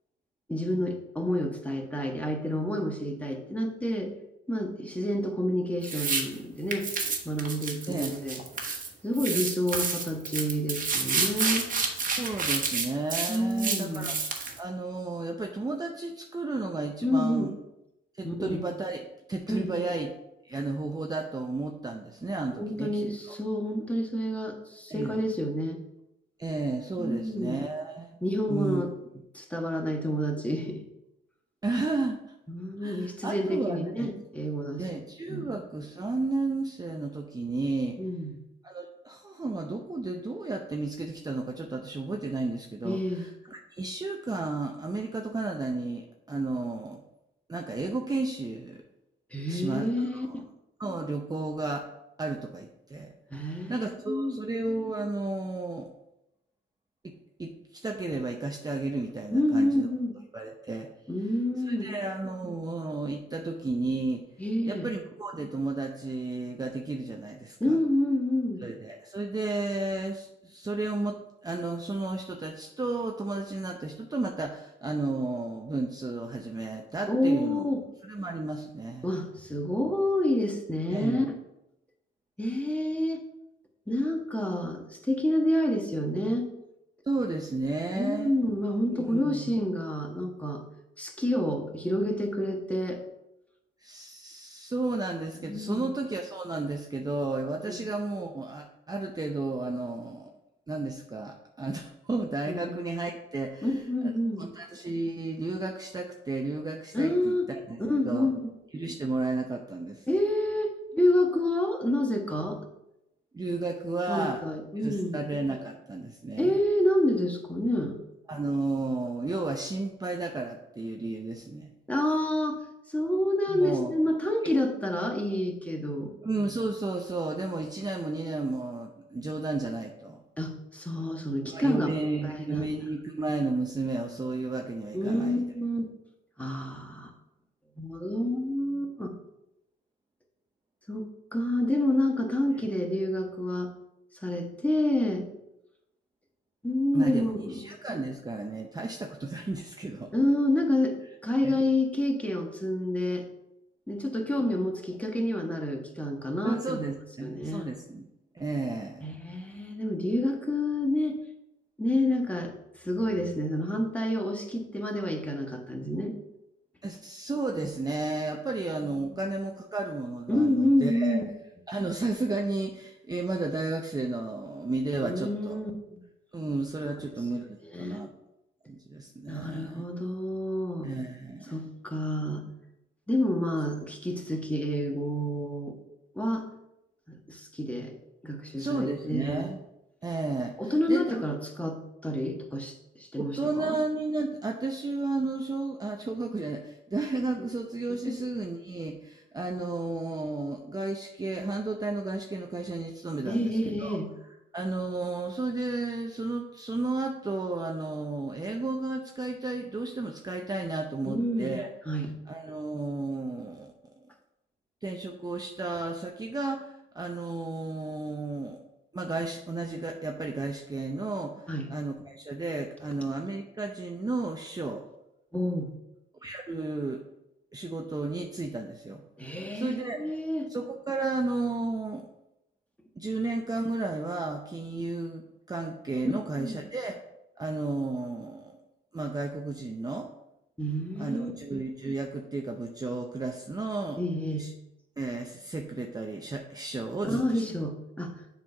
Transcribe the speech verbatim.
自分の思いを伝えたい、で、相手の思いも知りたいってなって、まあ、自然とコミュニケーションでね、学んでいくので、すごい理想の形ですよね。そうですね。うん、だから、あのー、やっぱり友達作るのが一番手っ取り早い、手っ取り早い、あの方法だと思ったんですね、あの時ね。本当に、そう、本当にそれが正解ですよね。ええ、そうですね。日本語の伝わらない友達。必然的にね、英語だし。で、中学さんねん生の時に、うん、あの母がどこでどうやって見つけてきたのかちょっと私覚えてないんですけど、えー、いっしゅうかんアメリカとカナダにあのなんか英語研修しま、えー、の旅行があるとか言って、えー、なんか そ, それをあの行きたければ行かしてあげるみたいな感じのことを言われて、それであの行った時にやっぱり向こうで友達ができるじゃないですか。それでそれでそれをもあのその人たちと友達になった人とまたあの文通を始めたっていうの、それもありますね。わ、すごいですね。えー、なんか素敵な出会いですよね。そうですね。うん、まあ本当ご両親がなんか好きを広げてくれて、そうなんですけど、その時はそうなんですけど、私がもうあ、ある程度あの何ですか、あの大学に入って、私留学したくて留学したいって言ったんですけど、許してもらえなかったんです。えー、留学はなぜか？留学は許されなかったんですね。えー、なんでですかね。あの要は心配だからっていう理由ですね。ああ、そうなんですね。まあ短期だったらいいけど。うん、そうそうそう。でもいちねんもにねんも冗談じゃないと。あ、そう、その期間が問題なんだ。嫁に行く前の娘をそういうわけにはいかないみたいな。ああ、なるほど。そっか、でもなんか短期で留学はされて、うまあでもん、にしゅうかんですからね、大したことないんですけど。うん、なんか海外経験を積んで、ね、ちょっと興味を持つきっかけにはなる期間かなって思いますよね。そうですね。ええー、でも留学ね、ね、なんかすごいですね。その反対を押し切ってまではいかなかったんですね。そうですね。やっぱりあのお金もかかるものなので、あのさすがに、えーまだ大学生の身ではちょっと、うん、それはちょっと無理かなって感じですね。なるほど。えそっか。でもまあ、引き続き英語は好きで学習さそうれですて、ね。え大人にえなってから使ったりとかし、して大ましたか？人になって、私はあの小、あ、小学じゃない、大学卒業してすぐに、あのー外資系、半導体の外資系の会社に勤めえたんですけええど、えあのーそれで、その、その後、あのー英語が使いたい、どうしても使いたいなとう思っん、て、はい。あのー転職をした先が、あのーまあ、外資、同じが、やっぱり外資系の、はい。あの会社で、あの、アメリカ人の秘書をおう。やる仕事に就いたんですよ。それで、ええそこから、あのじゅうねんかんぐらいは金融関係の会社で、あのまあ、外国人の、うあのん。重重役っていうか部長クラスえの、えええしえーセクレタリー、社秘書をずっああ、と秘して書。あ、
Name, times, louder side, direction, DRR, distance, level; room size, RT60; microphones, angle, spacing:
voice 1, 0.5-4.1 4.5-6.9 7.2-8.4 9.0-11.7 13.3-14.1 17.0-17.5 18.2-18.6 19.5-19.8 22.5-25.8 27.0-27.6 28.2-28.9 29.3-30.8 32.5-34.9 35.3-35.5 38.0-38.3 42.8-43.3 49.3-50.4 53.3-54.4 59.3-60.1 61.1-62.0 64.4-64.9 67.6-68.6 77.1-77.8 79.0-81.3 82.4-83.2 83.9-86.5 87.9-90.6 91.0-93.0 95.5-95.9 97.6-97.8 102.5-102.7 103.6-104.5 106.9-107.5 107.8-108.5 110.1-112.6 114.1-115.2 116.4-118.0 121.9-122.6 122.9-126.1 130.4-131.9 132.2-132.7 134.9-135.9 136.4-137.1 137.8-139.1 140.9-143.7 144.2-145.3 146.6-147.6 150.1-151.0 151.2-153.3 153.9-157.7 159.0-161.2 161.8-162.5 162.8-166.2 169.0-169.2 170.3-171.2 174.9-175.7 177.6-178.0 179.3-180.9 181.5-182.5 183.1-185.8 186.1-186.5 187.1-187.9 188.2-189.5 190.6-193.8 198.0-198.2 203.2-204.1 211.1-212.1 221.5-221.7 225.3-225.7 229.2-230.5 236.4-236.6 240.6-241.3 244.0-244.5 247.0-248.1, left 1 dB, 5° left, 2 dB, 1.4 m, -29 dB
sound 1, 5.8-6.2 6.7-8.9 9.2-14.6, right 4 dB, 45° right, 1.4 m, -29 dB
voice 2, 7.9-8.3 12.2-17.5 18.1-20.1 20.4-23.0 23.3-23.4 24.9-25.2 26.4-28.2 28.5-28.8 31.6-32.2 32.8-34.1 34.8-38.0 38.6-47.0 47.5-48.8 49.5-50.3 50.8-51.9 52.2-53.1 53.7-55.9 57.0-57.1 57.4-59.9 60.3-60.9 61.7-64.3 64.6-67.8 68.6-77.6 78.0-79.1 80.9-81.3 87.1-88.3 88.9-89.6 93.8-100.3 100.7-103.7 104.4-108.3 108.7-110.1 113.3-114.4 114.8-116.5 118.3-121.7 123.5-123.9 124.4-124.5 126.2-130.2 131.4-135.4 146.9-150.1 151.4-151.6 156.4-158.1 158.3-159.1 166.8-171.2 171.7-175.6 176.3-178.1 178.7-179.8 180.8-181.6 188.6-189.6 190.0-191.2 193.2-204.0 204.5-211.7 212.3-213.7 214.8-218.6 218.9-224.8 226.2-227.0 227.5-229.0 229.5-230.0 230.5-232.1 233.0-237.0 237.4-238.6 238.9-240.1 241.0-244.0 244.4-244.5 245.0-247.4, right 3 dB, 20° right, 3 dB, 0.7 m, -33 dB
7.4 x 4.1 x 5.4 m, 0.86 s
cardioid pair, 90°, 20 cm